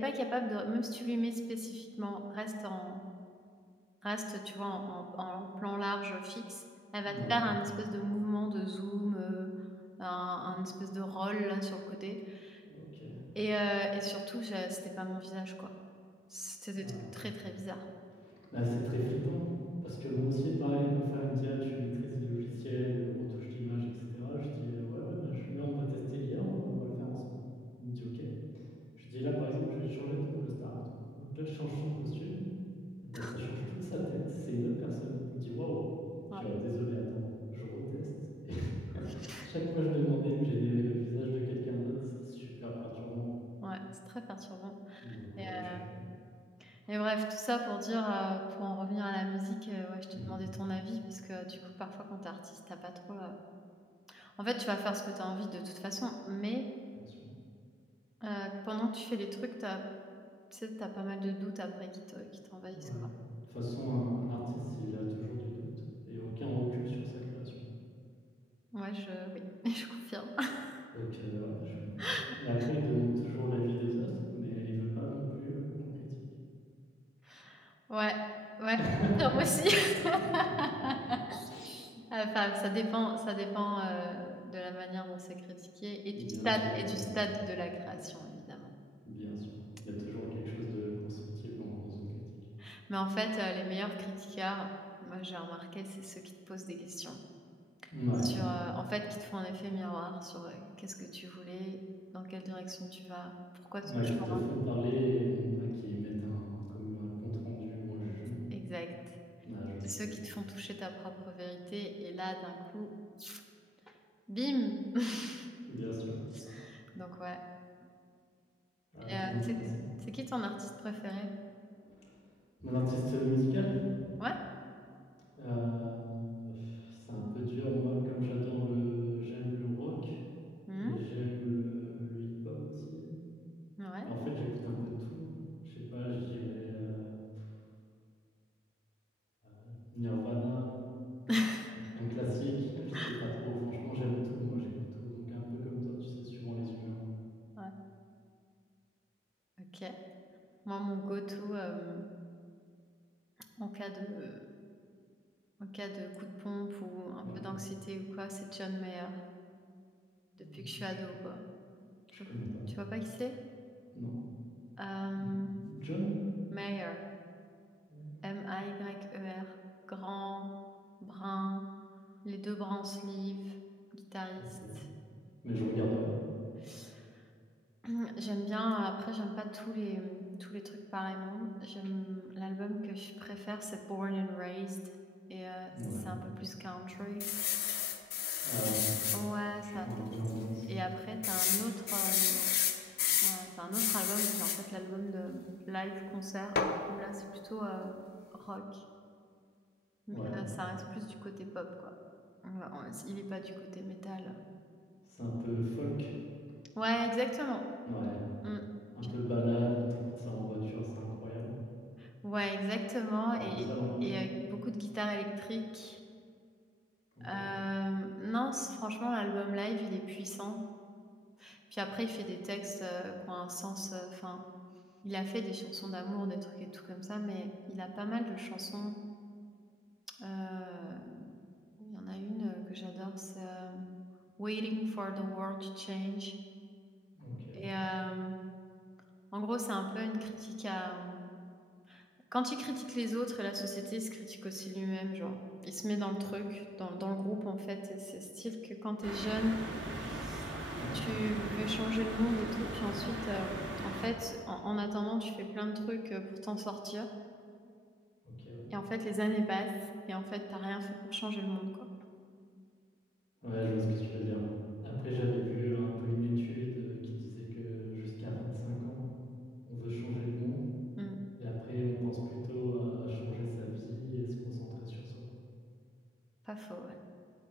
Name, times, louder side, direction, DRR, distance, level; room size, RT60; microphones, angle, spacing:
voice 1, 0.0-3.0 4.0-6.6 6.9-9.5 10.0-12.6 13.4-15.7 16.3-16.8 17.1-17.8 33.1-33.3 36.3-36.4 39.3-39.5 43.6-45.0 45.4-45.9 46.6-52.4 52.7-53.4 54.1-56.7 58.2-59.8 60.5-63.1 68.7-70.9 72.0-72.4 77.3-78.2 78.6-78.8 79.2-86.1 86.4-88.7 92.6-94.7 95.0-97.2 97.8-97.9 98.2-101.8 102.1-103.4 103.7-103.8 104.2-104.4 108.1-108.9 109.8-113.4 114.3-115.5 116.4-117.4 119.1-119.3 119.6-119.7 120.1-121.3 124.2-124.4 130.7-131.0 133.8-134.1 141.3-142.0 142.9-143.2 147.6-147.7 149.6-150.0 150.6-152.1 153.6-154.5 155.6-159.2 160.4-161.4 161.8-161.9 162.2-162.3 162.8-163.3 164.8-165.5 166.5-167.0 168.2-169.6 169.9-170.5 171.0-171.6 172.2-173.6 174.1-174.5 174.7-174.9 176.6-177.0 177.8-184.8 185.3-185.7 186.0-187.3 189.1-189.9 190.7-192.4 193.2-196.5 196.9-197.2 197.4-198.0 198.4-198.8 200.1-201.9 202.4-204.5 206.7-207.6 208.4-208.7 209.0-209.1 212.0-213.7 214.0-216.0 217.2-220.6 221.4-224.4 225.0-229.0 230.2-231.3 231.8-233.8 234.4-236.3 237.5-238.4 239.3-241.2 241.9-242.0 242.3-245.4 245.6-249.6 250.0-250.6 250.9-257.1 258.7-259.7 260.1-261.7 271.0-271.2 276.5-277.0, equal, ahead, 2 dB, 0.8 m, -38 dB
voice 2, 7.0-7.4 12.7-13.2 16.7-17.1 18.2-19.5 19.8-27.4 27.8-28.3 29.0-30.8 31.1-32.5 33.0-35.8 36.3-38.1 38.4-42.0 42.3-43.3 45.0-45.7 45.9-46.1 50.1-50.4 57.0-57.3 62.7-63.1 63.5-65.7 66.0-67.7 70.9-72.1 72.3-76.2 78.8-79.3 81.5-81.7 86.1-87.1 89.0-92.2 97.9-98.3 103.8-108.5 109.4-110.3 115.7-116.2 118.9-119.8 121.8-122.1 122.6-123.9 125.4-130.2 130.7-133.1 134.0-135.4 135.7-137.2 139.4-140.7 141.9-147.0 157.2-157.5 160.3-160.8 162.1-162.7 163.9-164.1 165.1-165.3 165.6-166.1 167.9-168.2 174.4-174.8 175.4-176.1 185.7-186.1 188.4-188.8 189.6-190.7 200.1-200.4 205.1-206.1 207.8-208.2 208.9-211.5 213.3-214.1 217.2-217.5 237.1-237.6 250.7-251.0 258.2-258.7 263.4-264.5 264.8-269.0 269.6-270.6 271.4-275.3, equal, 35° left, -7 dB, 2.9 m, -36 dB
sound 1, 187.2-189.2 189.8-189.9 190.1-190.2 191.2-193.4 193.7-194.6 196.6-196.8, left 10 dB, 55° left, 0.6 m, -31 dB
sound 2, 249.0-254.1, right 1 dB, 80° right, 1.6 m, -40 dB
8.6 x 8.1 x 5.5 m, 2.2 s
head